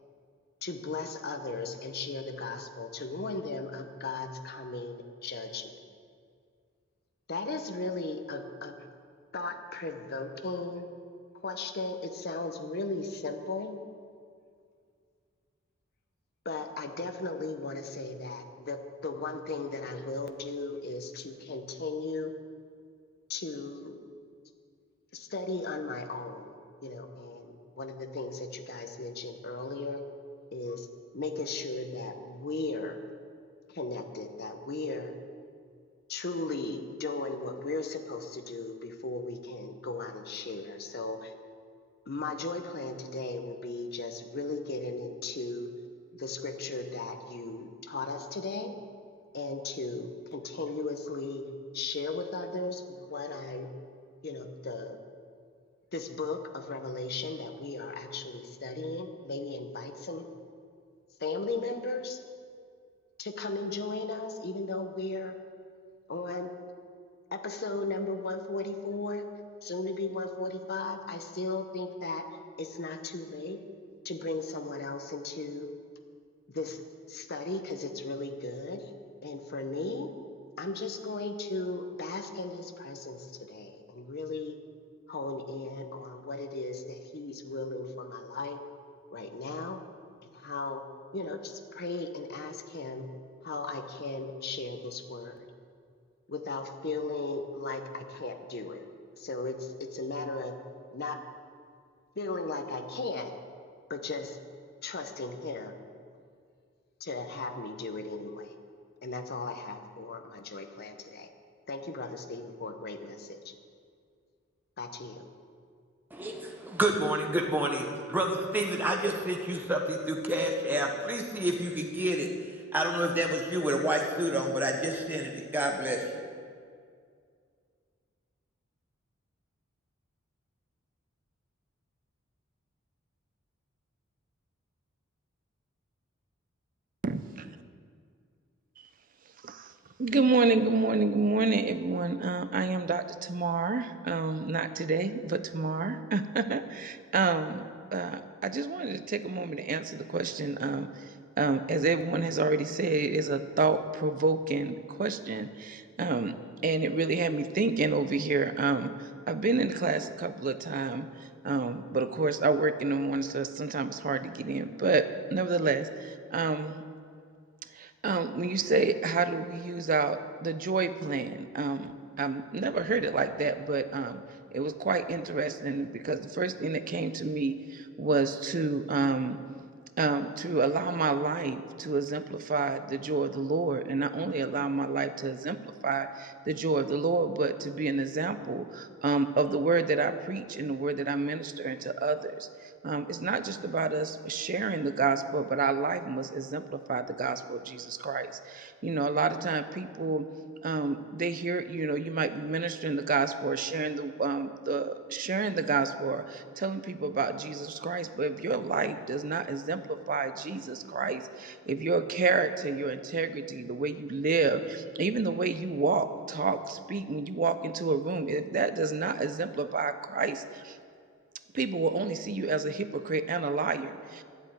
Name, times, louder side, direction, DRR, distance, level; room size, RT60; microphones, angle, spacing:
voice 1, 0.6-5.8 7.3-8.8 9.3-10.9 11.4-13.8 16.4-22.3 23.3-24.0 25.1-26.5 26.8-30.0 30.5-30.9 31.1-33.0 33.7-35.1 36.1-41.3 42.1-45.7 46.1-48.7 49.3-51.5 51.7-53.7 54.2-55.0 55.9-60.2 61.2-62.2 63.2-65.3 66.1-66.5 67.3-69.3 69.6-72.3 72.6-73.6 74.0-75.7 76.5-76.8 77.1-78.9 79.2-80.1 80.6-84.6 85.1-88.6 89.1-89.8 90.2-90.8 91.1-93.1 93.4-95.5 96.3-98.8 99.2-100.6 100.9-101.2 102.2-103.3 103.9-104.4 104.8-105.8 107.0-108.5 109.0-111.3 111.7-113.5 114.8-115.3, left 3 dB, 50° left, 6 dB, 0.9 m, -36 dB
voice 2, 116.1-126.3, right 1 dB, 10° right, 1 dB, 1.1 m, -29 dB
voice 3, 140.0-147.6 147.9-156.4 156.6-166.8 167.7-174.2 174.5-179.4 180.0-192.5 192.8-200.3 200.6-220.8 221.5-224.2, right 3 dB, 45° right, 12 dB, 0.5 m, -29 dB
11.0 x 8.1 x 8.8 m, 2.2 s
head